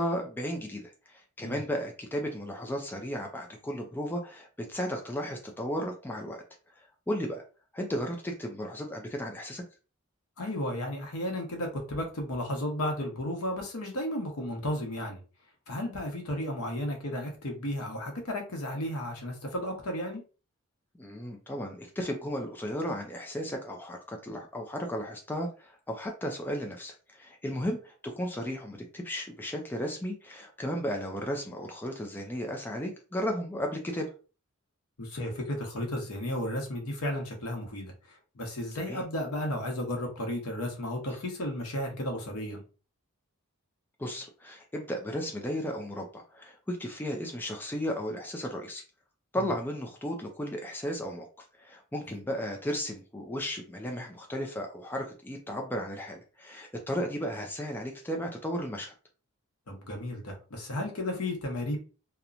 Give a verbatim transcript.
بعين جديدة. كمان إمم. بقى كتابة ملاحظات سريعة بعد كل بروفة بتساعدك تلاحظ تطورك مع الوقت. قول لي بقى، أنت جربت تكتب ملاحظات قبل كده عن إحساسك؟ أيوه، يعني أحيانًا كده كنت باكتب ملاحظات بعد البروفة، بس مش دايمًا باكون منتظم يعني، فهل بقى في طريقة معينة كده أكتب بيها أو حاجات أركّز عليها عشان أستفاد أكتر يعني؟ إمم، طبعًا اكتفي بجمل قصيرة عن إحساسك أو حركات لا أو حركة لاحظتها أو حتى سؤال لنفسك. المهم تكون صريح وما تكتبش بشكل رسمي. كمان بقى لو الرسم أو الخريطة الذهنية قاسى عليك جربهم قبل الكتابة. بُص، هي فكرة الخريطة الذهنية والرسم دي فعلًا شكلها مفيدة، بس إزاي جميل. أبدأ بقى لو عايز أجرّب طريقة الرسم أو تلخيص المشاعر كده بصريًا؟ بُص، ابدأ برسم دايرة أو مربع واكتب فيها اسم الشخصية أو الإحساس الرئيسي. إمم. طلّع منه خطوط لكل إحساس أو موقف. ممكن بقى ترسم وش بملامح مختلفة أو حركة إيد تعبّر عن الحالة. الطريقة دي بقى هتسهّل عليك تتابع تطوّر المشهد. طب جميل ده، بس هل كده في تمارين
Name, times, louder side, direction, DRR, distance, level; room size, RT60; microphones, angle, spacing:
voice 1, 0.0-6.4 7.1-7.4 7.7-9.6 20.9-34.1 38.9-39.0 44.0-48.8 49.3-58.9, equal, 10° left, 2 dB, 0.4 m, -34 dB
voice 2, 10.4-15.2 15.7-20.2 35.0-37.9 38.3-42.6 49.3-49.4 52.1-52.2 59.7-61.8, left 1 dB, 85° left, 2 dB, 0.9 m, -33 dB
2.9 x 2.1 x 2.4 m, 0.35 s
head